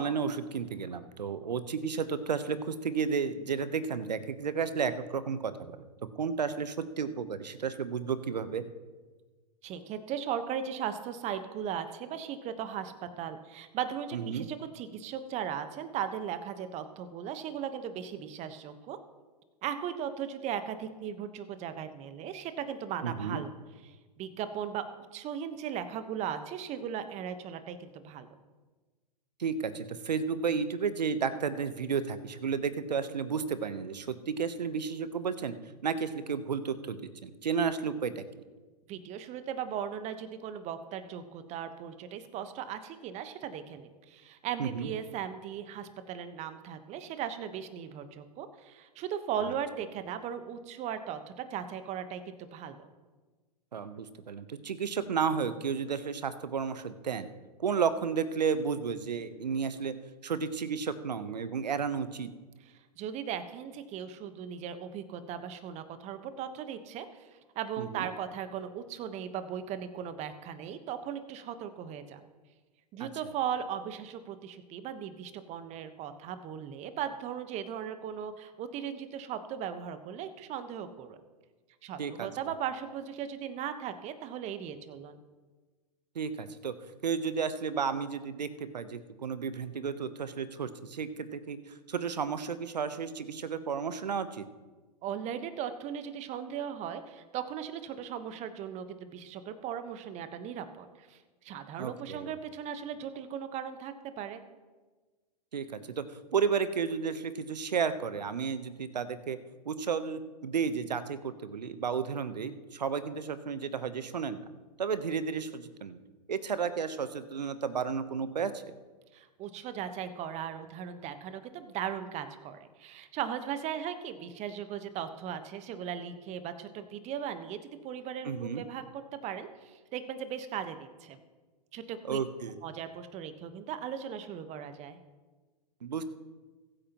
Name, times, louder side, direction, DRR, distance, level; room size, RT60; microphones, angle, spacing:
voice 1, 0.0-5.9 6.2-8.6 14.1-14.5 23.0-23.4 29.4-35.6 35.8-38.2 44.6-44.9 53.7-57.3 57.6-59.9 60.2-62.3 67.8-68.1 73.0-73.1 82.0-82.3 86.1-86.7 87.0-94.4 101.8-102.3 105.5-106.0 106.3-109.4 109.6-114.4 114.8-116.0 116.3-118.5 128.2-128.6 132.0-132.6 135.8-136.0, right 6 dB, 80° right, 13 dB, 0.9 m, -32 dB
voice 2, 9.6-19.0 19.6-23.5 23.8-24.8 25.1-28.3 38.9-52.9 63.0-72.2 72.9-81.2 81.8-85.2 95.0-104.4 119.1-131.2 131.7-132.2 132.6-135.0, right 8 dB, 35° right, 10 dB, 1.2 m, -38 dB
21.0 x 8.7 x 3.0 m, 1.3 s
hypercardioid pair, 105°, 21 cm